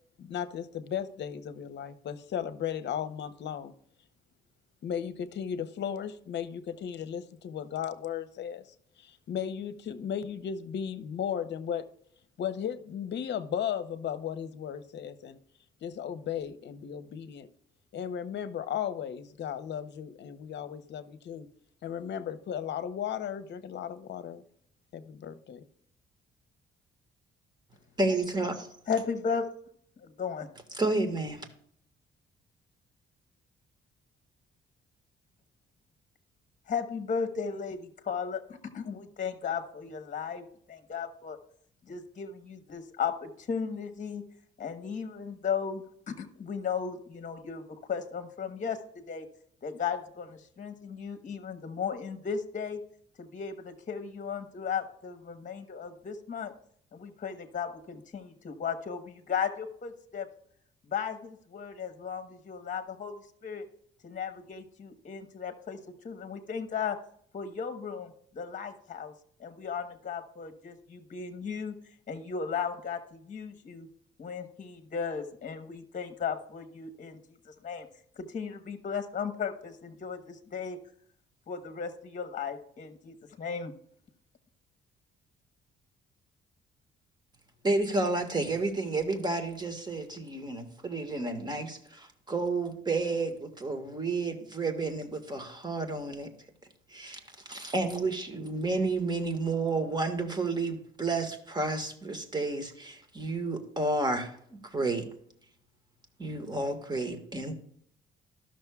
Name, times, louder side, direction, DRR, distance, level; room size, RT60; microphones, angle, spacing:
voice 1, 0.2-3.7 4.8-8.6 9.0-11.8 12.4-15.4 15.8-17.5 17.9-21.5 21.8-24.4 24.9-25.6, left 8 dB, 60° left, 12 dB, 0.8 m, -35 dB
voice 2, 28.0-28.7 30.8-31.5 87.6-96.3 96.9-97.2 97.4-105.0 106.2-107.5, right 3 dB, 20° right, 6 dB, 1.7 m, -31 dB
voice 3, 28.9-29.5 30.0-30.5 36.7-41.4 41.8-44.2 44.6-49.3 49.6-52.8 53.2-56.5 56.9-60.3 60.9-63.6 64.0-67.0 67.3-69.1 69.4-71.7 72.1-73.9 74.2-77.9 78.2-80.8 81.5-83.7, left 6 dB, 40° left, 8 dB, 1.1 m, -36 dB
13.0 x 6.3 x 2.3 m, 0.65 s
cardioid pair, 90°, 20 cm